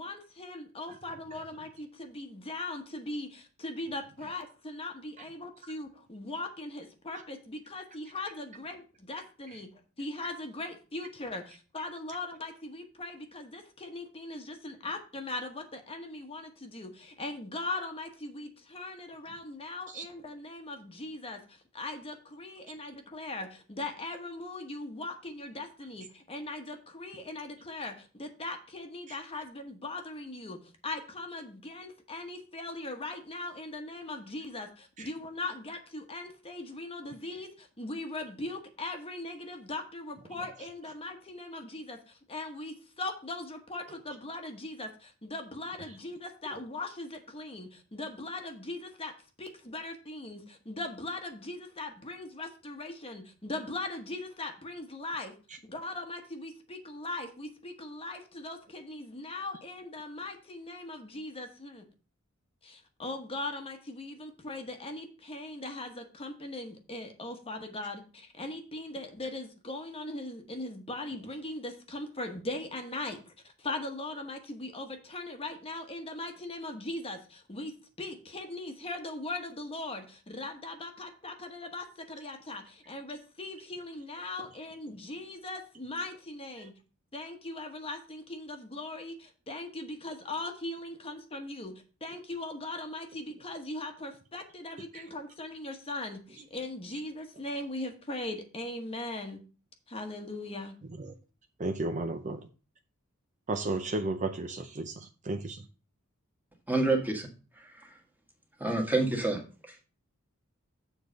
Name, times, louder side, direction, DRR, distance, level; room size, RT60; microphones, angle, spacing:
voice 1, 0.0-9.7 10.0-49.1 49.4-55.3 55.7-61.9 62.6-73.2 73.6-86.7 87.1-91.7 92.0-99.4 99.9-100.7, left 2 dB, 25° left, 5 dB, 1.1 m, -40 dB
voice 2, 101.6-102.4 103.5-105.6, right 2 dB, 35° right, 6 dB, 0.5 m, -33 dB
voice 3, 106.7-107.3 107.6-107.9 108.6-109.4 109.7-109.8, right 2 dB, 10° right, 2 dB, 1.5 m, -28 dB
7.2 x 4.0 x 6.5 m, 0.36 s
head